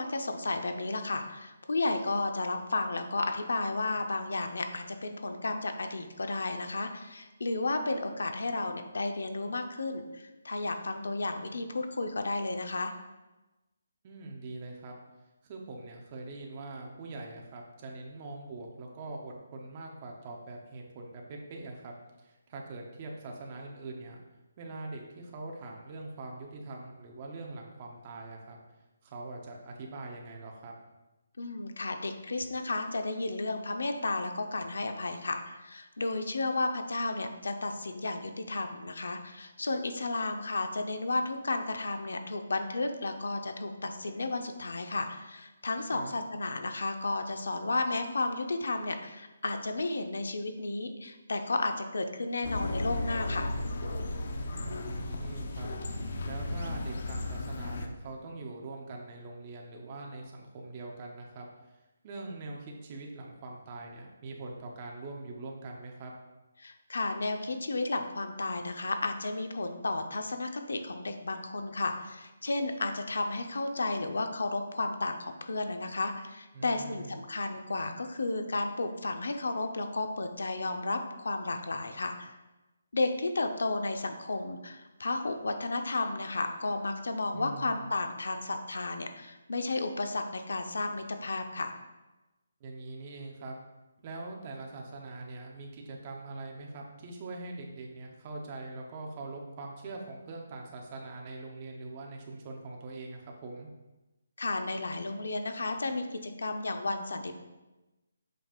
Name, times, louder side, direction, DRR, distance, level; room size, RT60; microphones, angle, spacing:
voice 1, 0.0-12.9 31.4-53.5 66.6-82.3 82.9-91.8 104.4-107.3, left 2 dB, 80° left, 6 dB, 0.8 m, -33 dB
voice 2, 14.0-15.0 15.4-24.2 24.6-28.6 29.0-30.7 45.9-46.1 54.3-55.7 56.2-61.5 62.0-66.1 76.5-77.2 87.3-87.9 92.6-93.5 94.0-103.7, right 2 dB, 25° right, 0 dB, 0.8 m, -43 dB
sound 1, 52.4-57.9, left 2 dB, 45° left, 0.6 m, -35 dB
7.6 x 5.3 x 2.4 m, 1.1 s
hypercardioid pair, 175°, 0 cm